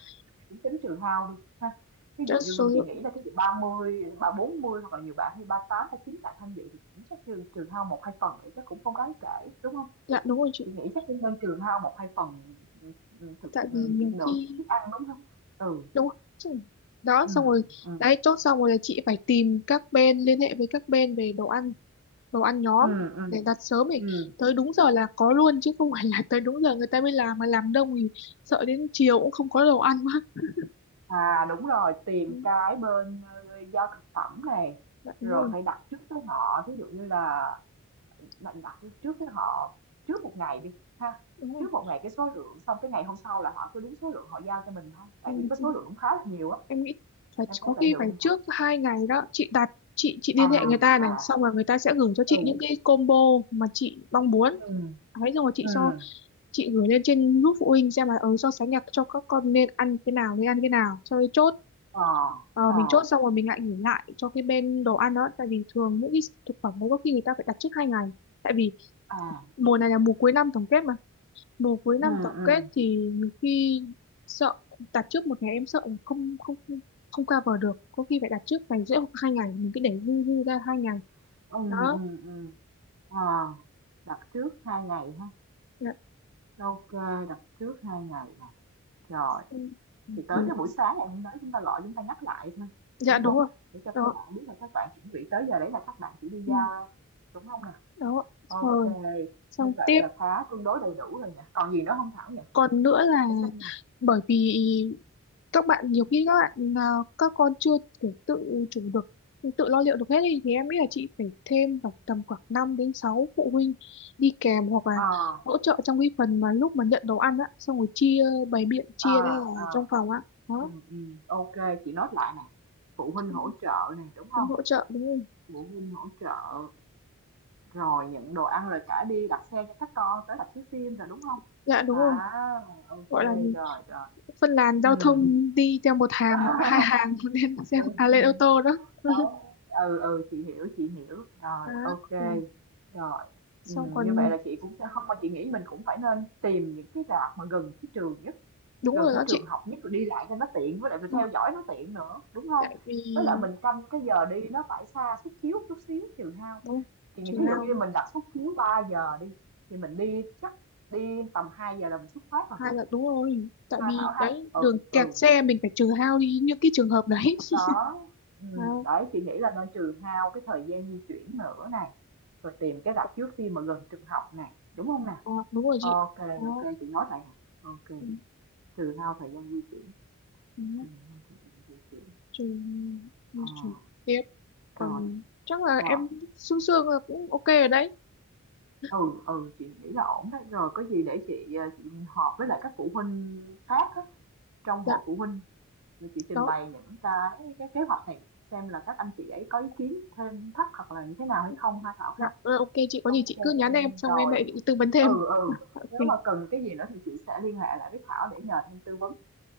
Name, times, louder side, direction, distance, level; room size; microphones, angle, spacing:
voice 1, 0.5-1.7 2.2-6.7 7.0-9.9 10.7-12.9 13.2-14.3 14.7-15.3 15.6-15.9 17.3-18.1 22.8-23.5 24.0-24.3 31.1-34.8 35.2-37.6 38.2-39.7 40.1-40.7 41.0-41.2 41.6-46.6 47.5-48.2 50.4-51.3 52.3-52.6 54.6-54.9 55.6-56.0 61.9-62.4 62.7-63.0 69.1-69.5 72.0-72.7 81.5-82.5 83.1-83.6 84.1-85.3 86.6-88.5 89.1-89.5 90.2-92.7 93.1-93.4 93.9-96.9 97.3-97.8 98.5-99.3 99.6-102.4 103.4-103.7 115.0-115.4 119.0-119.9 120.6-122.5 123.0-124.5 125.5-126.7 127.7-131.4 131.9-134.1 134.8-135.2 136.3-136.9 137.7-138.4 139.1-139.4 139.7-142.5 142.9-143.3 143.7-148.3 148.9-152.7 153.1-156.6 157.2-159.3 159.7-160.5 160.9-162.8 163.8-165.1 167.5-168.1 168.4-171.9 172.4-175.2 175.8-177.3 177.6-178.1 178.8-179.9 180.8-181.2 181.7-182.0 183.4-183.8 184.8-185.1 185.8-186.0 188.9-194.1 194.6-195.4 196.0-198.2 198.5-202.3 203.1-204.4 205.0-205.6 205.9-209.1, right 5 dB, 75° right, 0.8 m, -31 dB
voice 2, 2.3-2.8 10.1-10.7 13.5-14.6 15.9-16.1 16.4-16.6 17.0-17.6 18.0-21.7 22.3-22.9 23.3-24.0 24.4-30.7 32.3-32.4 35.2-35.5 41.4-41.7 45.3-45.7 46.7-46.9 47.4-49.7 50.0-54.6 55.2-55.9 56.5-61.6 62.6-66.3 66.6-67.3 67.6-68.1 68.4-68.7 69.6-71.0 71.6-73.9 74.3-74.5 74.9-76.8 77.1-81.0 81.7-82.0 85.8-85.9 89.5-89.7 90.1-90.5 93.0-93.5 93.9-94.1 96.5-96.7 98.0-98.2 98.6-99.0 99.6-100.0 102.5-105.0 105.5-109.0 109.4-115.0 115.5-120.2 120.5-120.7 123.4-123.5 124.4-125.3 131.7-132.2 133.1-133.6 134.4-138.8 139.0-139.3 141.7-141.9 142.2-142.4 143.8-144.3 148.8-149.4 151.1-151.3 152.9-153.5 156.6-156.8 157.3-157.8 162.6-167.7 168.6-168.9 175.3-175.9 176.4-176.7 178.0-178.2 180.6-180.9 182.4-183.8 184.1-184.2 184.8-187.9 188.8-188.9 194.9-195.0 196.3-196.5 202.2-205.2 206.0-206.1, left 6 dB, 55° left, 0.4 m, -24 dB
10.5 x 4.7 x 3.3 m
head